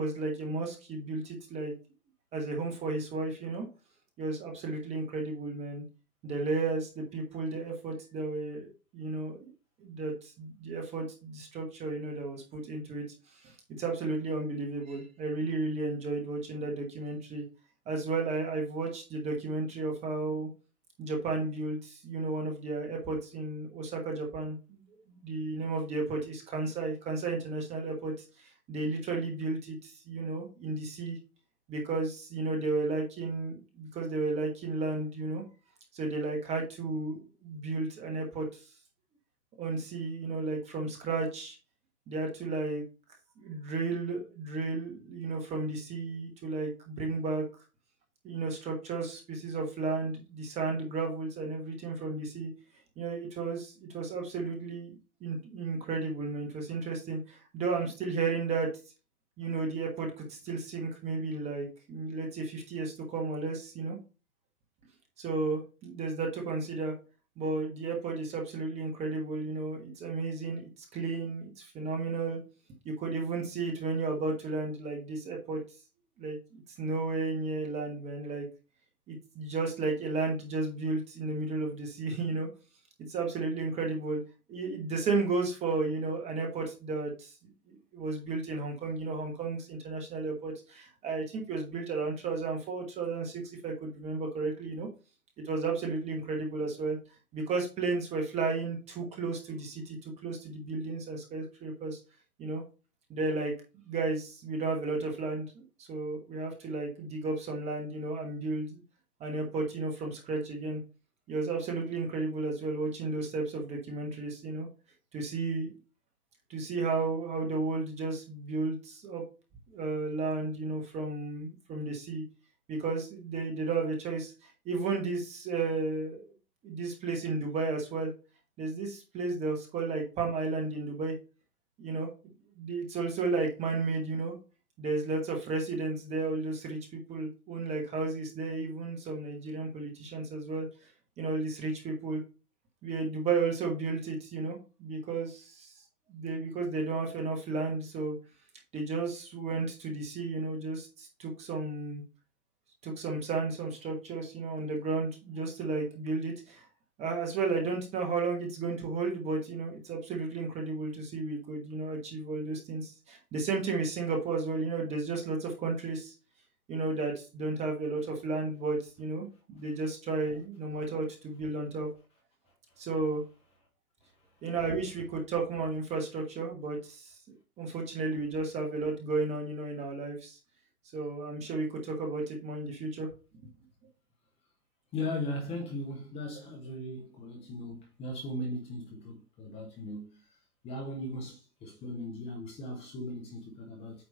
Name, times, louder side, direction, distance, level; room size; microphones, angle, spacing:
voice 1, 0.0-1.7 2.3-3.7 4.2-5.8 6.2-9.5 9.8-13.0 13.3-13.5 13.8-17.4 17.9-20.5 21.0-31.2 31.7-35.4 35.9-38.7 39.6-41.6 42.1-42.8 43.4-47.4 48.2-52.5 53.0-54.9 55.2-58.7 59.4-64.0 65.2-66.9 67.4-72.4 72.8-75.6 76.2-78.5 79.1-82.5 83.1-84.2 84.5-87.3 87.7-94.9 95.4-97.0 97.3-102.0 102.4-102.6 103.1-103.5 103.8-108.8 109.2-110.8 111.3-114.7 115.1-115.7 116.5-119.2 119.7-122.2 122.7-124.3 124.6-126.3 126.6-128.1 128.6-131.2 131.8-132.1 132.6-134.4 134.8-140.7 141.2-142.2 142.8-145.8 146.1-148.2 148.7-152.0 152.8-156.7 157.0-166.1 166.7-171.9 172.8-173.2 174.4-180.4 180.9-183.1, right 3 dB, 15° right, 1.3 m, -33 dB
voice 2, 184.9-190.2 190.6-194.1, left 1 dB, 15° left, 1.1 m, -38 dB
8.7 x 3.0 x 5.2 m
figure-of-eight pair, 130°, 44 cm